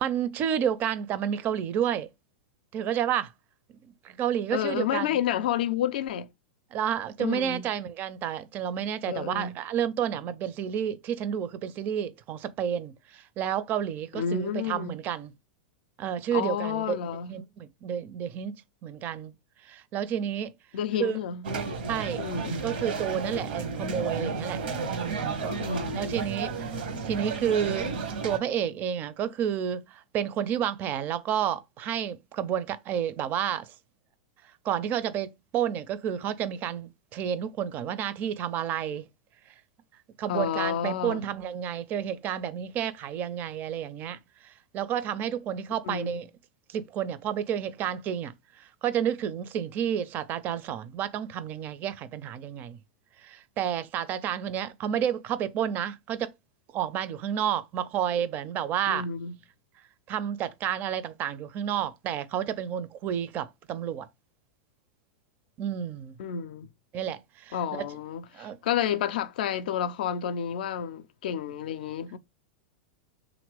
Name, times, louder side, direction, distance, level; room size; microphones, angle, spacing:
voice 1, 0.0-2.1 2.7-3.3 3.8-5.2 6.7-15.3 16.0-17.0 17.3-18.5 18.8-19.3 19.6-20.5 21.0-21.2 21.9-22.3 22.6-25.6 25.9-26.7 27.0-28.0 28.2-33.7 34.6-39.1 40.2-46.3 46.7-52.8 53.2-56.3 56.7-59.0 60.1-64.1 65.6-66.1 66.9-67.9 68.3-68.6, right 9 dB, 40° right, 0.4 m, -30 dB
voice 2, 4.5-6.3 7.2-7.7 9.1-9.5 14.1-15.0 16.3-17.4 20.7-21.5 22.2-22.9 25.6-26.0 40.3-41.2 45.8-46.2 58.9-59.3 66.2-66.7 67.5-72.2, left 8 dB, 65° left, 0.4 m, -30 dB
sound 1, 21.4-28.4, right 4 dB, 75° right, 0.8 m, -32 dB
2.9 x 2.5 x 3.2 m
hypercardioid pair, 105°, 5 cm